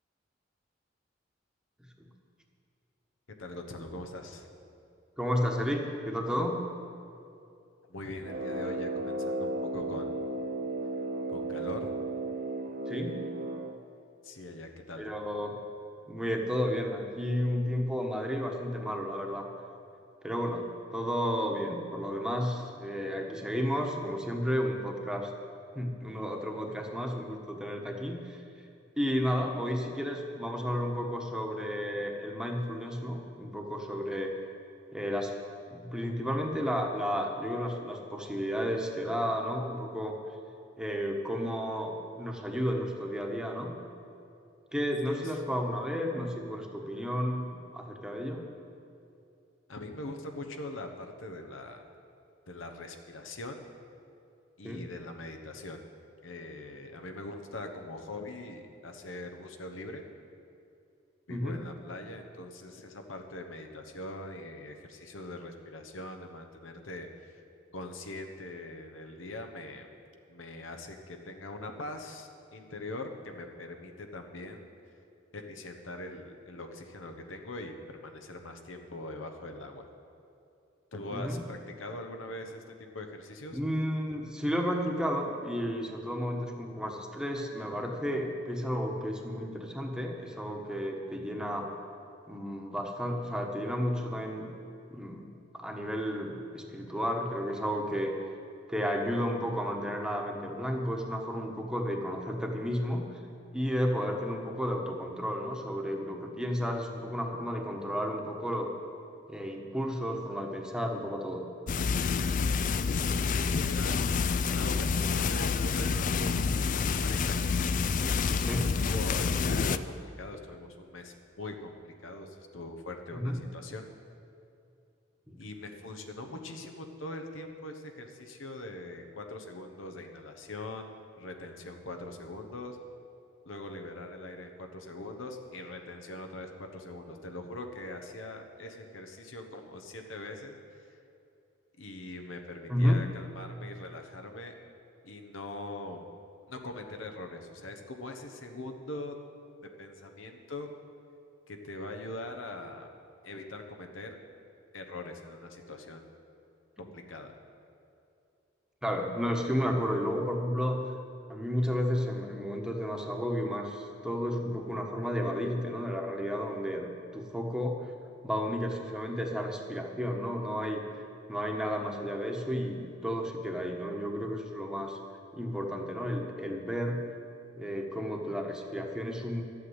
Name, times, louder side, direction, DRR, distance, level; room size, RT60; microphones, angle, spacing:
voice 1, 3.4-4.5 7.9-10.1 11.3-11.9 14.2-15.1 45.1-45.4 49.7-51.8 52.5-53.6 54.6-55.9 56.2-60.0 61.3-67.4 67.7-69.9 70.3-74.7 75.3-79.9 80.9-83.6 113.0-113.9 114.3-116.4 116.8-117.4 118.6-123.9 125.4-132.8 133.4-141.0 141.8-144.5 145.0-146.1 146.5-149.2 149.8-150.7 151.5-152.9 153.2-154.1 154.7-156.2 156.8-157.3, left 2 dB, 85° left, 4 dB, 1.1 m, -42 dB
voice 2, 5.2-6.6 12.9-13.2 15.0-15.6 16.1-19.5 20.2-25.3 25.7-28.4 29.0-34.4 34.9-35.3 35.7-40.2 40.8-43.7 44.7-48.4 54.6-54.9 61.3-61.6 81.1-81.4 83.5-91.7 92.3-94.5 94.9-98.1 98.7-103.0 103.5-108.7 109.3-111.5 118.4-118.7 123.1-123.4 125.3-125.4 142.7-143.1 158.8-160.8 161.3-167.8 168.2-170.8 171.3-175.0 175.3-177.0 177.5-179.4, equal, 5° right, 1 dB, 1.2 m, -32 dB
Brass instrument, 8.2-13.8, right 2 dB, 50° right, 0.8 m, -34 dB
sound 1, 111.7-119.8, left 5 dB, 45° left, 0.4 m, -28 dB
12.0 x 8.4 x 8.1 m, 2.6 s
head